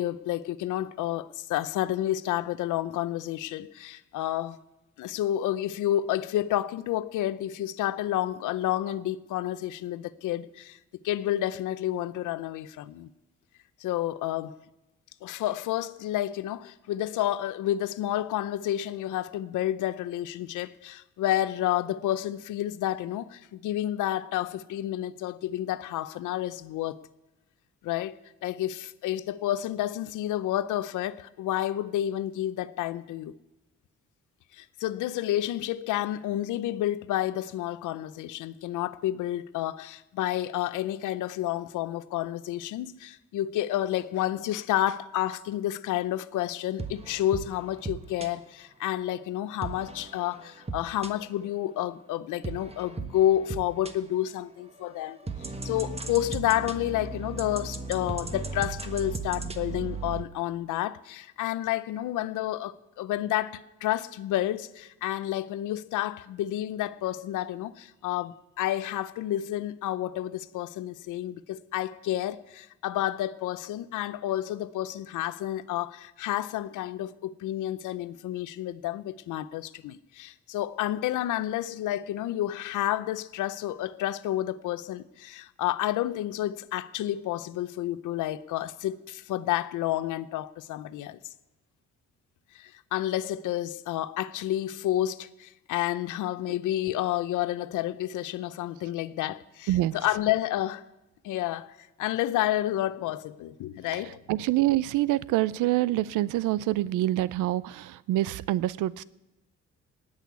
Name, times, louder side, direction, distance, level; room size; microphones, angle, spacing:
voice 1, 0.0-4.6 5.0-10.8 11.0-13.1 13.8-14.6 15.2-27.0 27.8-33.3 34.5-91.2 92.5-99.7 99.9-100.8 101.2-104.2, left 13 dB, 85° left, 0.7 m, -30 dB
sound 1, 46.8-48.3 49.6-51.5 52.4-53.9 54.6-60.2, right 4 dB, 20° right, 1.3 m, -36 dB
voice 2, 103.9-109.0, right 16 dB, 90° right, 0.5 m, -26 dB
18.0 x 6.5 x 9.4 m
cardioid pair, 90°, 30 cm